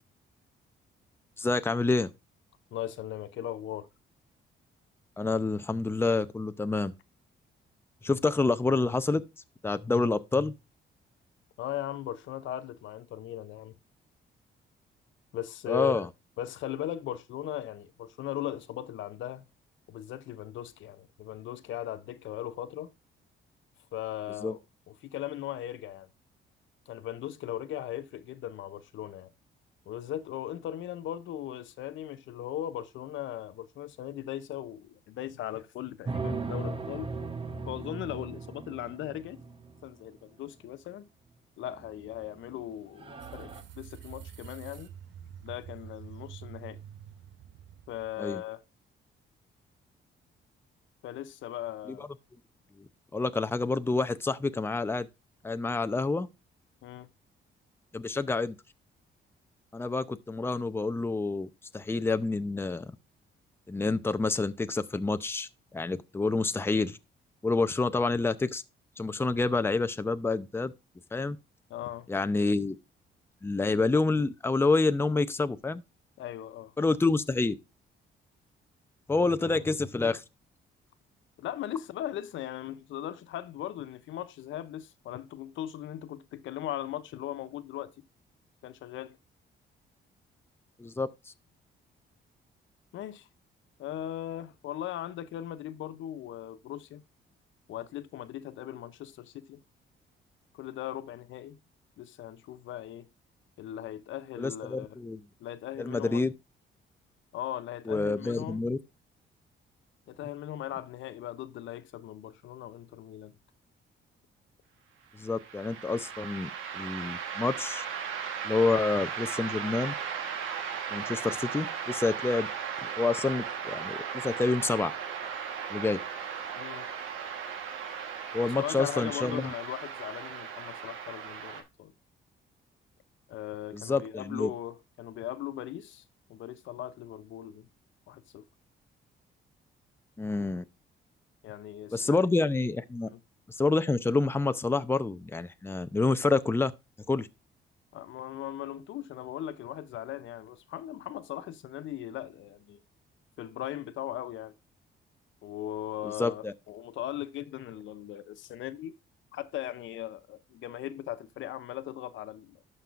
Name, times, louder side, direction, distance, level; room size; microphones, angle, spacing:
voice 1, 1.4-2.1 5.2-6.9 8.0-9.2 9.6-10.5 15.7-16.1 24.4-24.6 48.2-48.4 51.9-52.1 52.8-52.9 53.1-55.1 55.4-56.3 57.9-58.6 59.7-61.5 61.7-63.0 63.7-67.0 67.4-68.6 69.0-70.7 71.1-71.4 72.1-72.8 73.4-75.8 76.8-77.6 79.1-80.2 90.8-91.1 104.4-105.2 105.8-106.3 107.9-108.8 115.1-117.8 118.4-119.9 120.9-122.5 123.0-124.9 125.7-126.0 128.3-129.5 133.7-134.5 140.2-140.6 141.9-143.1 143.5-146.7 147.1-147.3 156.0-156.5, left 3 dB, 10° left, 0.6 m, -28 dB
voice 2, 2.7-3.9 11.6-13.8 15.3-16.1 16.4-19.4 19.9-22.9 23.9-24.6 24.9-26.1 26.9-29.3 29.9-37.1 37.7-39.4 39.8-41.1 41.6-44.9 45.4-46.8 47.9-48.6 51.0-52.1 56.8-57.1 71.7-72.1 76.2-76.7 79.4-79.6 81.4-88.1 88.6-89.2 92.9-93.3 93.8-97.0 97.7-99.6 100.5-101.6 102.0-103.1 103.6-105.0 105.4-106.2 107.3-108.7 110.1-113.3 126.5-126.9 128.4-131.9 133.3-136.0 136.3-137.7 138.1-138.4 141.4-142.3 143.0-143.2 147.9-152.8 153.4-154.5 155.4-158.9 159.3-162.6, left 12 dB, 75° left, 0.6 m, -38 dB
Echo Impact, 36.0-39.9 41.8-42.3 42.6-42.7 43.0-43.6, right 4 dB, 25° right, 0.8 m, -37 dB
sound 1, 43.2-48.2, right 9 dB, 70° right, 0.8 m, -47 dB
sound 2, 115.2-131.6, right 7 dB, 85° right, 1.3 m, -37 dB
11.5 x 5.4 x 2.4 m
cardioid pair, 90°, 20 cm